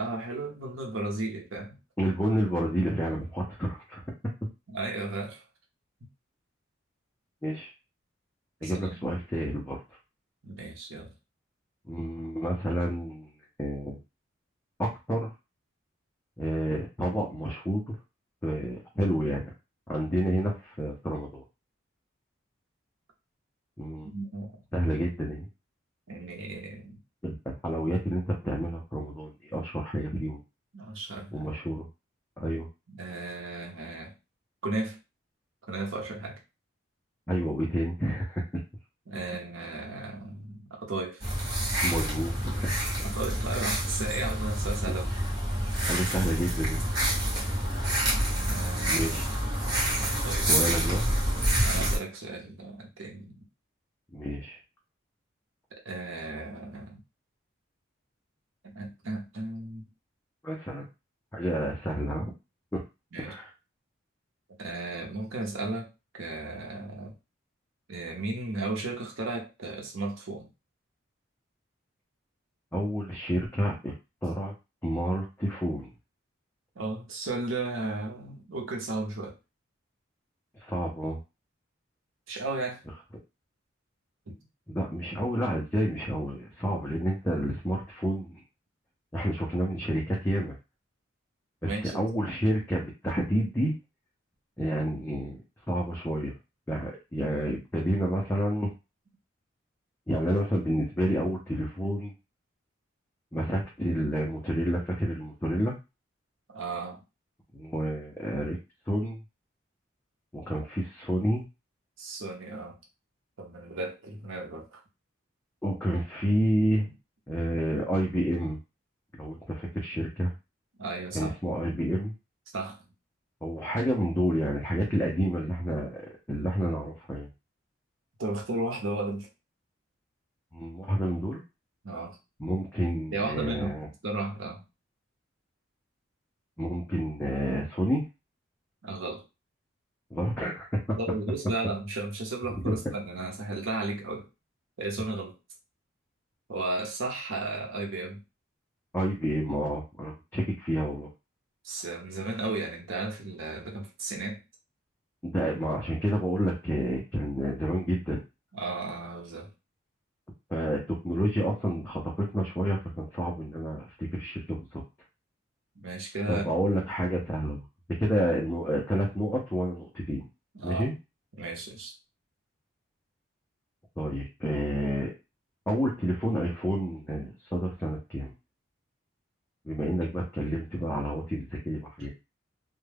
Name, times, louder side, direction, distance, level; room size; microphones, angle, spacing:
voice 1, 0.0-1.8 4.7-5.4 8.6-9.0 10.4-11.1 24.0-24.6 26.1-27.0 30.7-31.5 32.9-34.2 34.6-35.0 35.7-36.4 39.1-41.2 43.0-45.0 48.4-49.0 50.2-50.5 51.7-53.4 55.8-57.0 58.6-59.9 63.1-63.4 64.6-65.9 66.1-67.1 67.9-70.5 76.8-79.4 82.3-82.8 91.6-92.1 106.5-107.0 112.0-112.8 113.4-114.8 120.8-121.3 122.5-122.9 128.2-129.3 131.8-132.2 133.1-134.6 138.8-139.2 141.0-144.3 144.8-145.4 146.5-148.2 151.6-154.4 158.5-159.5 164.0-164.1 165.8-166.5 170.5-170.9 171.4-171.9, right 2 dB, 85° right, 0.8 m, -34 dB
voice 2, 2.0-4.0 7.4-7.7 8.6-9.8 11.9-13.3 13.6-14.0 14.8-15.3 16.4-18.0 18.4-19.4 19.9-21.4 23.8-24.1 24.7-25.5 27.2-30.4 31.3-31.8 32.4-32.7 37.3-38.4 41.8-42.7 45.9-46.8 48.9-49.2 50.5-51.1 54.1-54.6 60.4-60.8 61.3-62.3 62.7-62.8 63.2-63.5 72.7-73.9 74.2-74.5 74.8-75.9 80.6-81.2 84.7-88.4 89.1-90.5 91.6-93.7 94.6-95.4 95.7-96.4 96.7-98.7 100.1-102.1 103.3-105.8 107.5-108.6 108.9-109.2 110.3-111.4 115.6-116.9 117.3-118.6 119.2-120.3 121.1-122.1 123.4-126.0 126.3-127.3 130.5-131.4 132.4-133.9 136.6-138.0 140.1-141.0 142.6-142.8 148.9-151.1 155.2-158.2 160.5-164.8 166.3-167.6 168.0-170.3 170.6-170.9 174.0-175.1 175.7-178.3 179.7-182.1, equal, 10° left, 0.5 m, -29 dB
sound 1, 41.2-52.0, right 1 dB, 20° right, 0.9 m, -28 dB
2.2 x 2.1 x 3.3 m
head